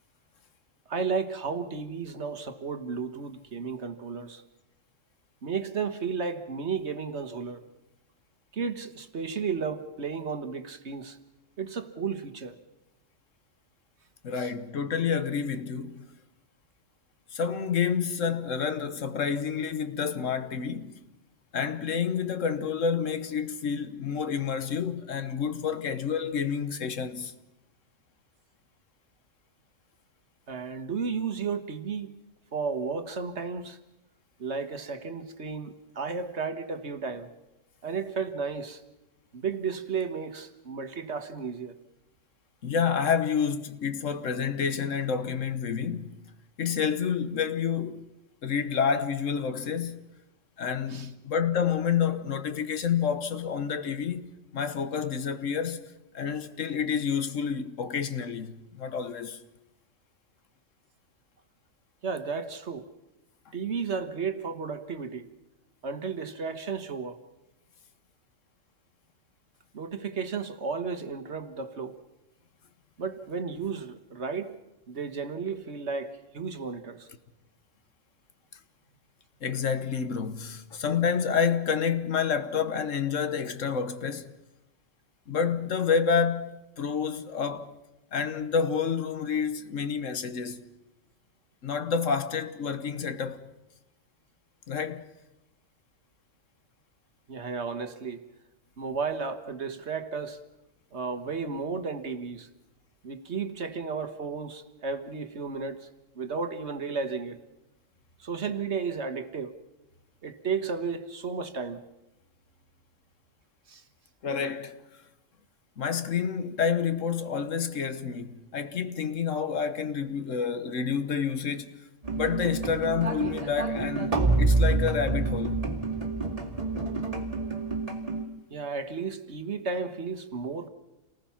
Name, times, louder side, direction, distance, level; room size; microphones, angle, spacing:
voice 1, 0.9-4.4 5.4-7.6 8.5-11.2 11.6-12.6 14.4-14.5 30.5-32.1 32.5-33.8 34.4-37.3 37.8-38.8 39.3-41.8 50.9-51.1 62.0-62.9 63.5-65.3 65.8-67.2 69.7-72.0 73.0-74.6 74.9-77.1 97.3-98.2 98.8-100.4 100.9-102.5 103.0-105.9 106.1-107.4 108.2-109.6 110.2-111.8 113.7-113.8 128.5-130.7, right 5 dB, 55° right, 1.6 m, -33 dB
voice 2, 14.2-16.0 17.3-21.0 21.5-27.3 42.6-46.2 46.6-48.1 48.4-50.1 50.6-55.9 56.1-59.4 79.4-84.3 85.3-87.7 88.1-90.7 91.6-93.4 94.7-95.1 114.2-114.8 115.8-121.7 122.1-125.7, left 6 dB, 70° left, 1.5 m, -29 dB
sound 1, 122.0-128.2, right 3 dB, 30° right, 2.3 m, -27 dB
29.0 x 19.5 x 5.8 m
omnidirectional pair, 1.4 m